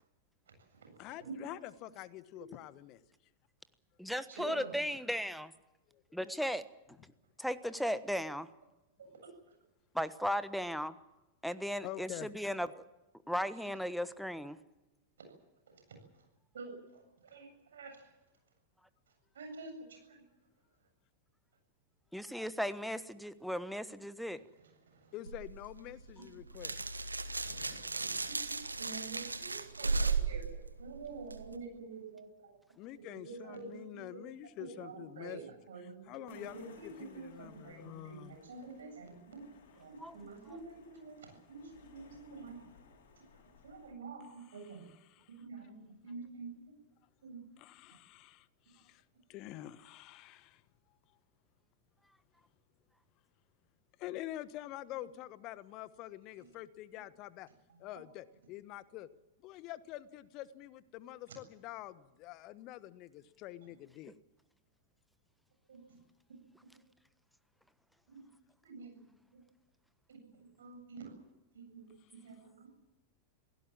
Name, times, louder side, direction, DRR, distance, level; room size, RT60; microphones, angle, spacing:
voice 1, 0.5-1.3 4.3-4.7 9.2-9.6 15.2-15.3 15.7-16.0 16.5-18.1 19.3-20.2 24.6-25.2 26.2-26.3 26.5-26.8 27.4-32.6 33.0-34.2 34.6-39.4 39.7-42.6 43.2-44.9 45.3-46.7 47.2-47.5 56.3-56.5 57.7-57.8 63.6-63.7 65.7-66.0 68.1-68.2 68.6-69.4 70.3-71.2 71.5-72.7, right 4 dB, 65° right, 4 dB, 7.6 m, -49 dB
voice 2, 1.0-3.0 5.9-6.0 11.8-12.3 25.1-26.8 32.8-35.4 36.1-38.4 47.6-49.0 49.3-50.6 54.0-57.5 57.8-59.1 59.4-64.1, left 14 dB, 40° left, 16 dB, 1.2 m, -46 dB
voice 3, 4.0-5.5 6.1-6.6 7.4-8.5 9.9-11.0 11.4-12.8 13.3-14.6 22.1-24.4 40.0-40.2, equal, ahead, 14 dB, 1.3 m, -36 dB
sound 1, 25.3-31.6, right 4 dB, 80° right, 1.5 m, -36 dB
sound 2, 36.3-43.9, left 5 dB, 55° left, 5.7 m, -61 dB
28.0 x 17.5 x 7.5 m, 1.0 s
figure-of-eight pair, 90°, 0 cm